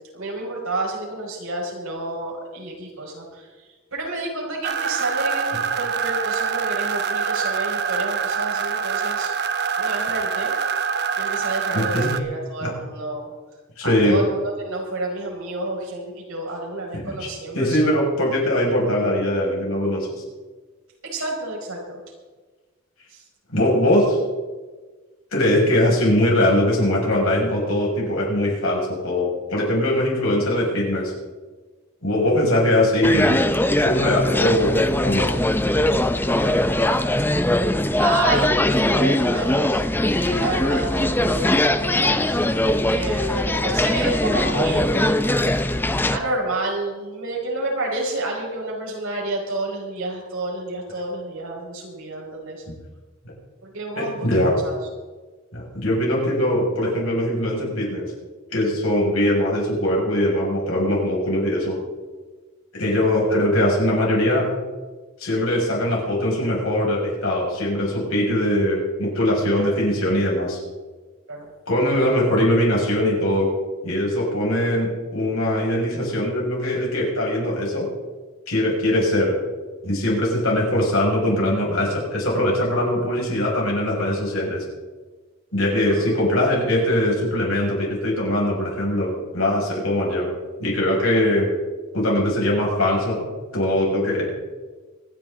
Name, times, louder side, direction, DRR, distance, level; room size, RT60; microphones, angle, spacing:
voice 1, 0.1-3.5 3.9-9.3 9.8-10.5 11.1-13.3 13.8-17.6 17.9-18.0 21.0-22.0 23.1-23.2 36.2-36.7 38.0-39.8 40.1-45.2 46.1-52.6 53.6-54.7 62.9-63.1 69.6-69.7 71.3-71.5 85.9-86.0, right 2 dB, 75° right, -2 dB, 5.2 m, -29 dB
sound 1, 4.6-12.2, right 6 dB, 55° right, 0.8 m, -25 dB
voice 2, 11.7-12.1 12.6-12.7 13.8-14.2 16.9-17.3 17.5-20.1 23.5-24.2 25.3-31.1 32.0-33.4 33.8-35.3 52.7-52.8 54.2-54.5 55.5-58.0 58.5-61.8 62.7-64.5 65.2-70.6 71.7-73.5 73.8-77.9 78.5-79.3 79.8-84.6 85.5-90.3 90.6-91.5 91.9-93.3 93.5-94.2, left 1 dB, 85° left, -3 dB, 6.4 m, -21 dB
Lively Lunch Hour at Nautilus Diner Madison NJ, 33.0-46.2, left 1 dB, 10° left, 0.6 m, -21 dB
25.0 x 11.0 x 3.9 m, 1.3 s
head